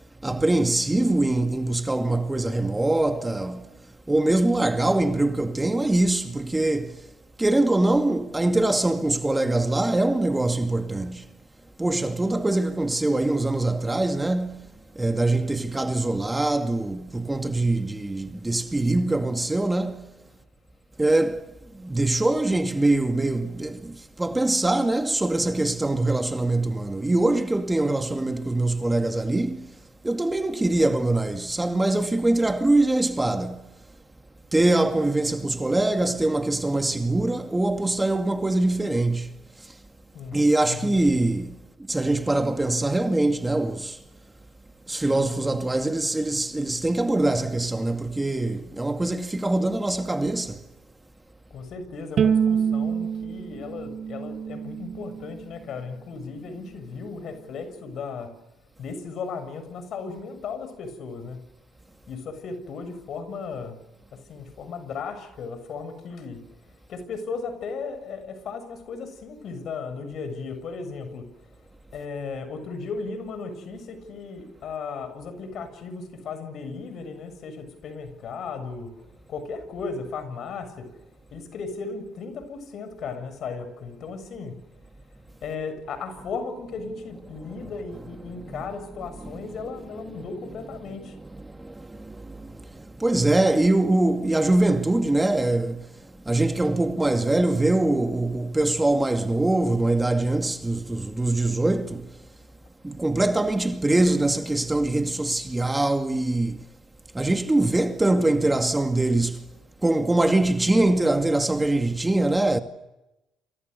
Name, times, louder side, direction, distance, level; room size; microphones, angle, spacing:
voice 1, 0.2-3.7 4.1-7.0 7.4-11.3 11.8-14.7 15.0-20.1 21.0-29.7 30.0-33.7 34.5-39.7 40.3-41.6 41.9-44.0 44.9-50.6 88.3-88.6 89.2-89.3 91.5-95.9 96.3-102.1 102.8-106.7 107.1-109.5 109.8-112.6, right 2 dB, 15° right, 2.3 m, -23 dB
voice 2, 40.1-41.0 51.5-58.4 58.8-61.4 62.1-63.8 64.1-66.4 66.9-71.3 71.9-78.9 79.3-80.9 81.3-84.6 85.4-91.2, left 4 dB, 60° left, 7.3 m, -36 dB
Bowed string instrument, 52.2-55.4, right 7 dB, 50° right, 1.7 m, -26 dB
29.5 x 27.5 x 6.8 m
supercardioid pair, 65°, 0 cm